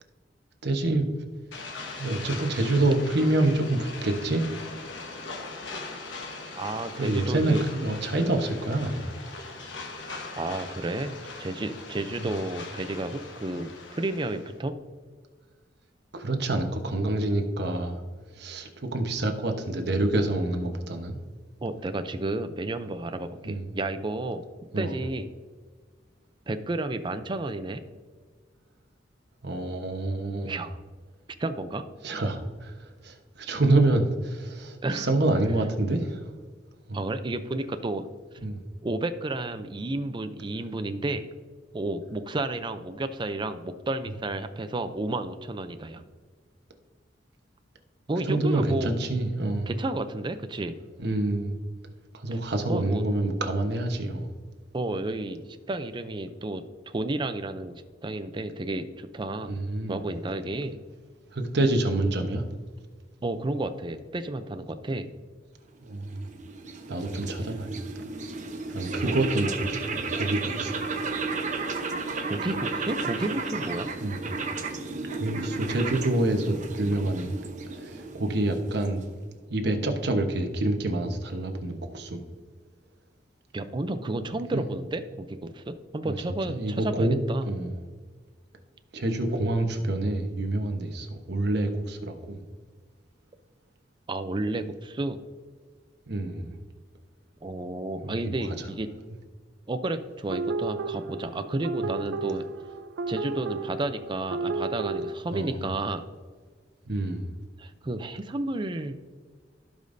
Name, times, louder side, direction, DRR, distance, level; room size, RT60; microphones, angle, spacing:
voice 1, 0.6-1.1 2.0-4.5 7.0-9.1 12.2-12.3 16.1-18.0 18.3-21.2 23.4-23.7 24.7-25.0 29.4-30.6 32.0-36.2 36.9-37.0 38.4-38.6 48.3-49.7 51.0-51.5 52.1-54.3 59.5-60.0 61.3-62.4 65.8-66.3 66.9-68.0 68.7-70.7 74.0-74.1 75.1-77.4 77.8-79.1 79.5-82.2 84.5-84.6 86.0-86.1 86.5-87.2 87.4-87.7 88.9-92.4 96.1-96.5 98.0-98.4 105.3-105.6 106.9-107.3, right 2 dB, 65° right, 4 dB, 1.1 m, -27 dB
sound 1, 1.5-14.6, left 3 dB, 85° left, 1.2 m, -40 dB
voice 2, 6.6-7.6 10.4-14.8 21.6-24.4 24.8-25.3 26.5-27.8 30.4-30.8 31.4-31.9 34.8-35.1 36.9-38.1 38.8-41.3 41.7-46.0 48.1-48.9 49.7-50.8 52.3-52.4 52.7-53.0 54.7-59.6 59.9-60.8 63.2-65.2 69.0-69.2 72.1-73.9 83.5-87.5 94.1-95.2 97.4-98.9 99.7-102.5 103.1-106.0 107.6-108.9, right 2 dB, 25° right, 9 dB, 0.5 m, -31 dB
sound 2, 65.9-79.3, right 3 dB, 40° right, 0.9 m, -33 dB
sound 3, 100.3-105.1, right 3 dB, 85° right, 0.5 m, -32 dB
15.5 x 5.2 x 2.6 m, 1.5 s
head